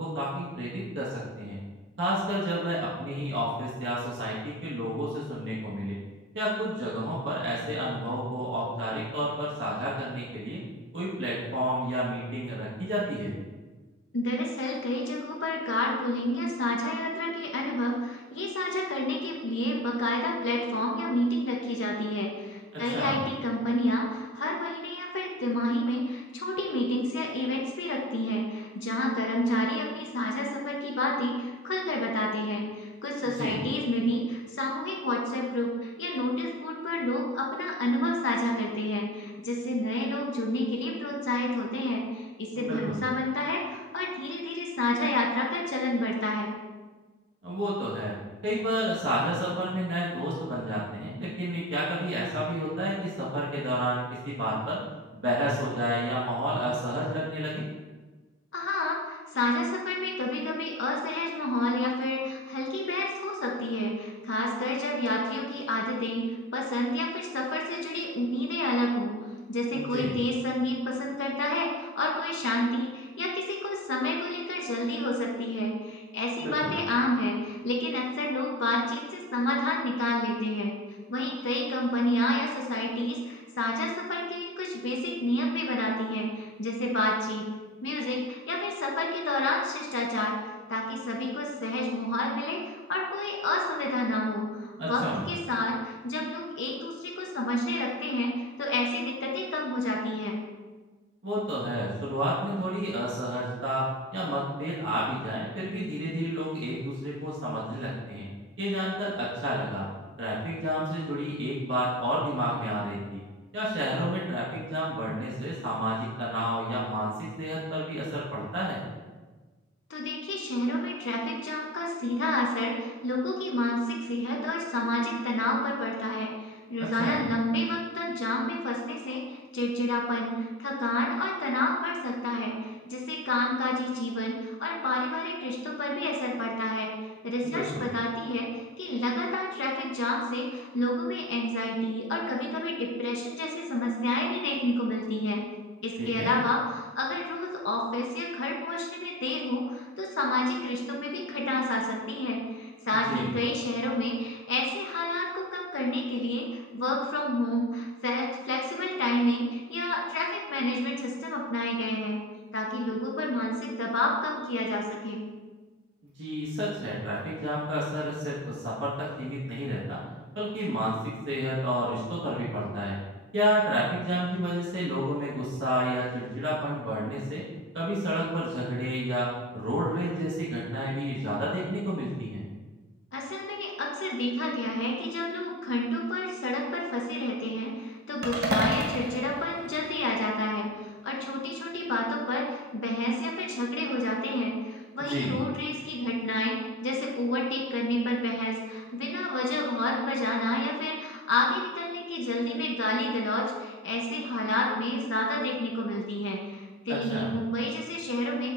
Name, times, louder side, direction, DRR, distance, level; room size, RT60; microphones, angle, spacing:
voice 1, 0.0-1.6 2.0-6.0 6.3-10.6 10.9-13.3 22.9-23.2 33.2-33.6 42.5-43.0 47.4-48.1 48.4-54.8 55.1-57.6 69.7-70.1 76.4-76.7 94.8-95.2 101.2-108.2 108.6-109.8 110.2-113.2 113.5-118.8 127.0-127.2 137.4-137.9 146.0-146.3 153.1-153.3 166.1-170.0 170.3-171.0 171.2-173.0 173.3-177.4 177.7-182.4 195.0-195.4 206.9-207.3, equal, 85° right, -8 dB, 1.5 m, -30 dB
voice 2, 14.1-46.5 58.5-80.7 81.1-87.5 87.8-90.4 90.7-100.4 119.9-145.4 145.8-162.2 162.5-165.2 183.1-208.5, left 1 dB, 90° left, -1 dB, 0.8 m, -30 dB
sound 1, 188.2-190.6, equal, 60° right, 1.0 m, -31 dB
7.6 x 6.6 x 2.6 m, 1.3 s
head